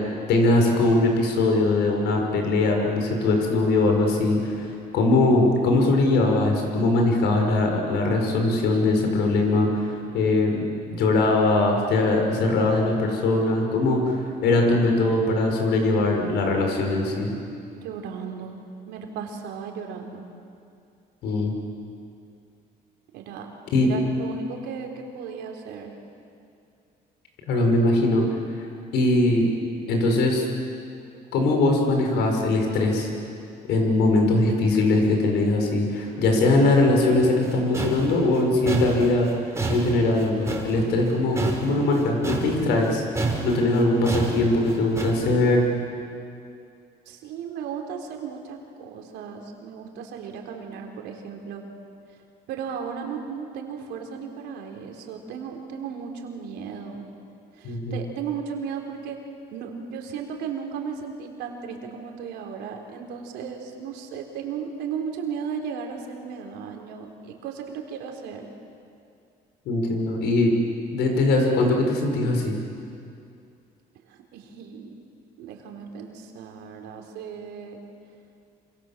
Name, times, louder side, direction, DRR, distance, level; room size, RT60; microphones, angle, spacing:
voice 1, 0.3-4.7 4.9-17.3 21.2-21.5 23.7-23.9 27.5-28.2 28.9-29.5 29.9-30.5 31.3-33.1 33.7-39.3 39.7-43.0 43.4-45.6 57.6-58.0 69.7-70.5 70.9-72.6, left 2 dB, 80° left, 2 dB, 6.0 m, -21 dB
voice 2, 17.7-18.6 18.9-20.3 23.1-23.5 23.8-25.9 47.1-51.6 52.5-57.1 57.5-59.2 59.5-68.5 74.1-74.9 75.4-77.8, right 6 dB, 85° right, 2 dB, 3.9 m, -35 dB
sound 1, 37.2-42.9 43.2-45.4, right 3 dB, 15° right, 5.0 m, -29 dB
27.5 x 26.5 x 7.5 m, 2.5 s
cardioid pair, 110°, 17 cm